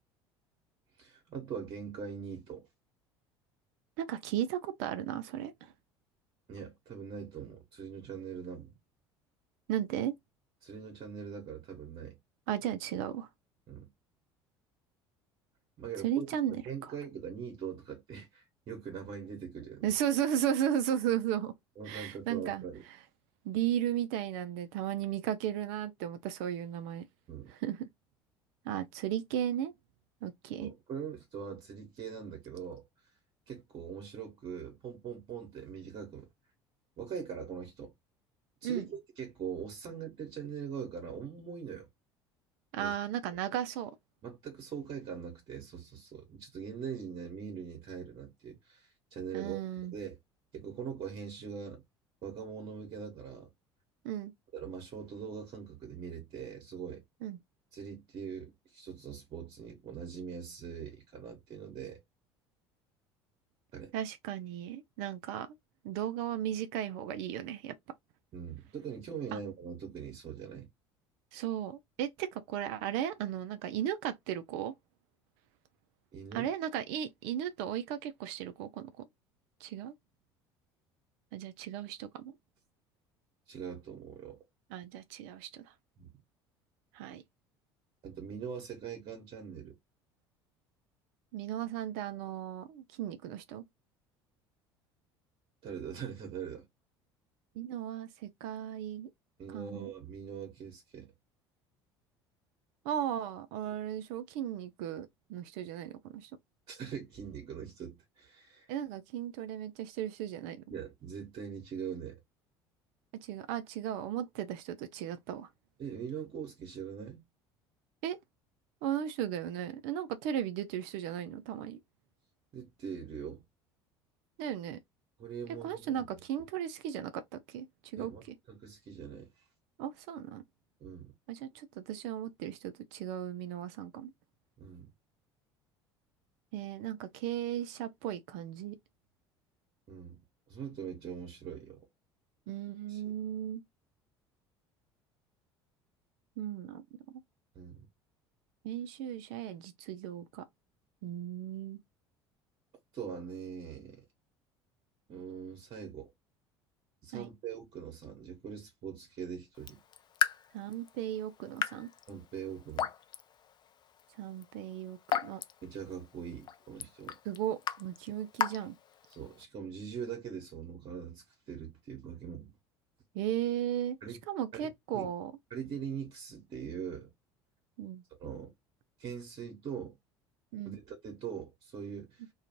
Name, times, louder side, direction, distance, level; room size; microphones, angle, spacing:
voice 1, 1.0-2.7 6.5-8.7 10.6-12.1 13.7-13.9 15.8-19.8 21.8-22.8 27.3-27.5 30.6-32.8 33.5-36.3 37.0-37.9 38.6-41.9 42.8-42.9 44.2-49.6 49.9-50.2 50.5-51.8 52.2-53.5 54.5-57.0 57.7-62.0 63.7-63.9 68.3-70.7 76.1-76.5 83.5-84.4 86.0-86.1 88.0-89.7 95.6-96.7 99.4-101.1 106.7-108.7 110.7-112.2 115.8-117.2 122.5-123.4 125.2-126.1 128.0-128.2 128.5-129.4 130.8-131.1 134.6-134.9 139.9-140.2 140.5-141.8 142.9-143.0 147.5-147.9 152.9-154.0 155.1-156.1 157.0-159.8 162.1-162.9 165.6-167.2 169.1-172.5 174.0-174.2 174.5-174.6 174.9-175.1 175.5-177.1 178.2-178.5 179.0-179.9 180.6-182.2, right 7 dB, 45° right, 1.1 m, -42 dB
voice 2, 4.0-5.7 9.7-10.1 12.5-13.3 16.0-16.6 16.8-16.9 19.8-21.5 21.9-22.6 23.4-27.1 27.5-27.9 28.7-29.7 30.2-30.7 38.6-38.9 42.7-43.9 49.3-49.9 54.0-54.3 57.2-57.4 63.9-65.5 65.8-67.7 69.3-69.4 71.3-74.7 76.3-79.0 79.6-79.9 81.3-82.3 84.7-85.7 86.9-87.2 91.3-93.6 97.6-99.1 99.5-99.9 102.8-106.3 108.7-110.6 113.2-115.5 118.0-118.2 118.8-121.8 124.4-124.8 125.6-128.1 129.8-130.4 131.3-134.1 136.5-138.7 142.5-143.6 146.4-146.8 148.6-150.4 151.0-151.8 157.1-157.3 160.5-161.9 164.2-165.4 167.3-168.7 173.1-174.0 174.3-175.3 177.8-178.0 180.5-180.8, right 10 dB, 60° right, 0.4 m, -35 dB
Raindrop / Drip, 159.5-169.4, left 8 dB, 30° left, 0.4 m, -38 dB
2.4 x 2.3 x 2.9 m
figure-of-eight pair, 65°, 14 cm